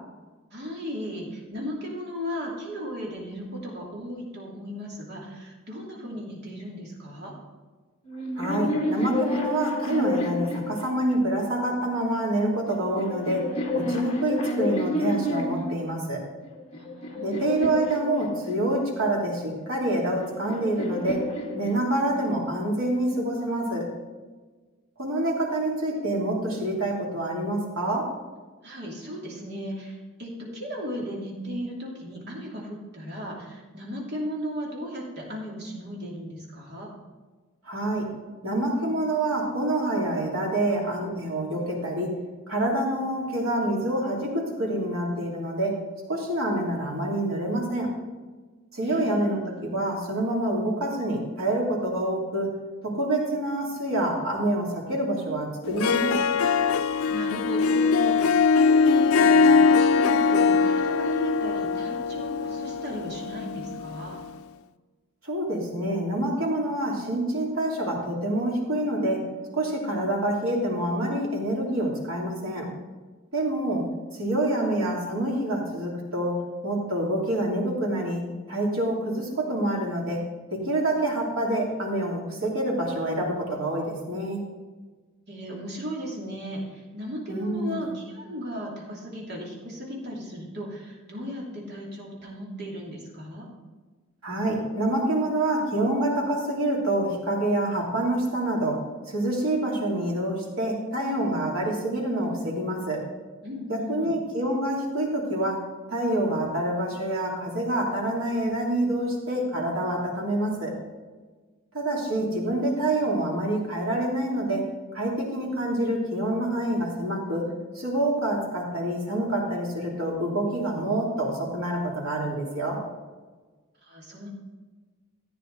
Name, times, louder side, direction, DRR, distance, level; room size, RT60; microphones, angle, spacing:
voice 1, 0.5-7.3 16.7-17.9 28.6-36.9 48.8-49.4 57.1-64.2 85.3-93.5 103.4-104.1 123.8-124.3, equal, 50° right, -3 dB, 2.8 m, -36 dB
sound 1, 8.1-11.5 12.4-15.8 16.4-18.9 19.9-22.3, left 1 dB, 30° left, 1.8 m, -30 dB
voice 2, 8.4-16.2 17.2-21.2 21.5-23.9 25.0-28.1 37.6-38.1 38.4-42.2 42.5-45.8 46.1-47.9 48.7-52.5 52.8-56.2 65.2-69.3 69.5-72.7 73.3-73.8 74.1-78.2 78.5-80.2 80.5-84.4 87.3-87.9 94.2-103.0 103.7-105.6 105.9-110.7 111.7-114.6 114.9-122.8, right 1 dB, 85° right, -2 dB, 3.1 m, -27 dB
Harp, 55.6-64.2, left 5 dB, 90° left, 0.5 m, -22 dB
14.5 x 9.2 x 4.0 m, 1.4 s
head